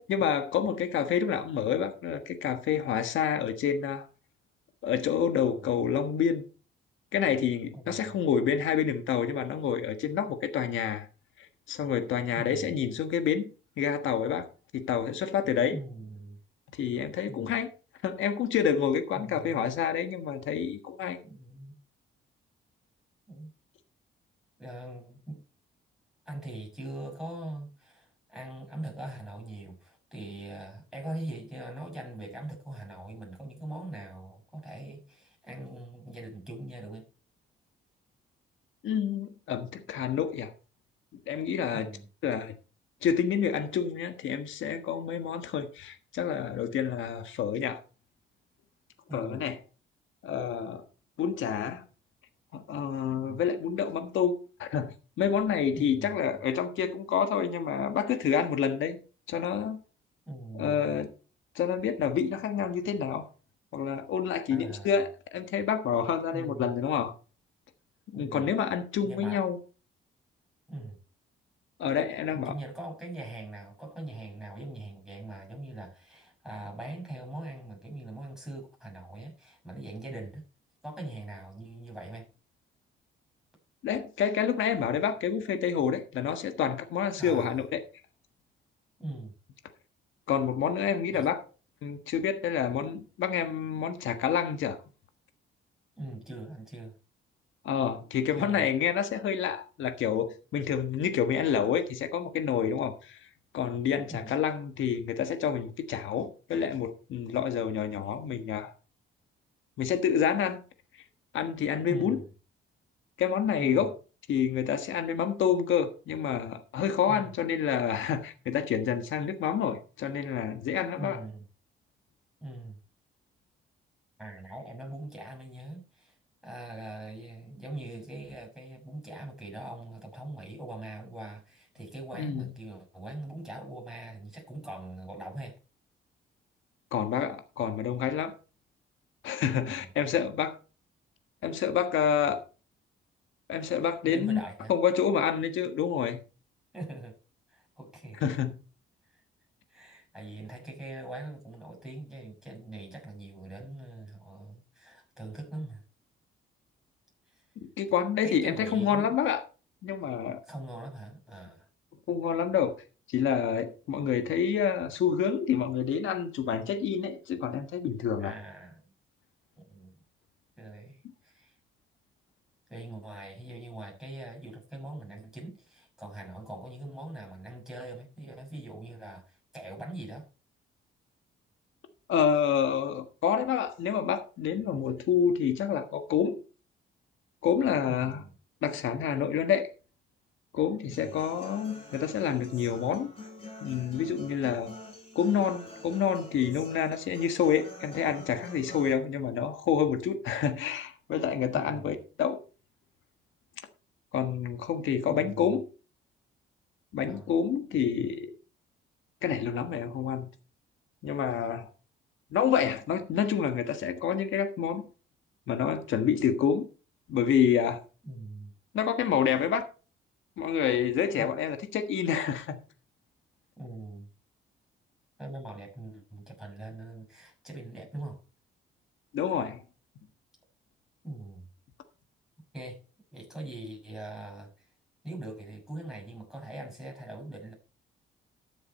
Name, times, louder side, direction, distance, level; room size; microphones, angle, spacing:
voice 1, 0.0-4.1 4.8-6.4 7.1-11.1 11.4-13.5 13.8-14.5 14.7-15.8 16.7-17.7 18.0-21.2 38.8-40.5 41.3-41.9 42.2-42.6 43.0-47.8 49.1-49.6 50.2-50.8 51.2-51.8 52.5-59.0 59.3-59.8 60.6-61.1 61.5-63.3 63.7-67.1 68.1-69.6 71.8-72.5 83.8-87.8 90.3-91.4 91.8-94.8 97.6-103.2 103.5-108.7 109.8-110.6 111.3-112.2 113.2-113.9 114.3-121.2 132.2-132.5 136.9-138.3 139.2-140.6 141.4-142.4 143.5-144.4 144.7-146.2 148.2-148.6 157.6-159.4 159.8-160.4 162.1-162.7 163.1-168.3 182.1-186.4 187.4-188.2 188.6-189.7 190.5-193.1 193.6-194.7 195.1-202.4 204.1-205.6 206.9-208.3 209.2-210.3 211.0-211.7 212.3-214.8 215.5-216.7 217.1-217.8 218.7-219.7 220.4-222.6 229.1-229.6, left 8 dB, 75° left, 1.4 m, -28 dB
voice 2, 7.7-8.1 12.3-12.7 15.7-16.4 17.3-17.6 19.1-19.6 21.3-21.8 23.3-23.5 24.6-25.4 26.3-37.0 41.7-42.1 49.1-49.5 53.1-53.4 55.7-56.2 60.3-60.9 64.5-65.0 66.3-66.7 68.1-68.5 69.0-69.4 70.7-71.0 72.3-80.4 80.8-82.3 87.2-87.6 89.0-89.3 91.1-91.3 96.0-97.0 98.3-98.7 104.1-104.3 111.9-112.2 113.6-113.9 117.0-117.3 121.0-121.4 122.4-122.8 124.2-126.2 126.4-135.6 139.5-139.8 144.0-144.7 146.7-147.2 147.5-148.2 149.7-155.8 157.3-157.5 158.2-159.1 160.5-161.7 168.2-168.8 169.6-169.9 170.6-171.5 172.7-180.3 187.9-188.3 190.9-191.2 201.5-201.9 205.1-205.5 207.1-207.3 218.0-218.5 221.2-221.3 223.6-224.1 225.2-228.2 231.0-231.5 232.5-232.8 233.1-234.7 235.0-237.5, right 1 dB, ahead, 6.3 m, -42 dB
Human voice / Acoustic guitar, 190.9-198.9, left 2 dB, 30° left, 4.9 m, -47 dB
13.0 x 7.1 x 4.3 m
cardioid pair, 90°, 20 cm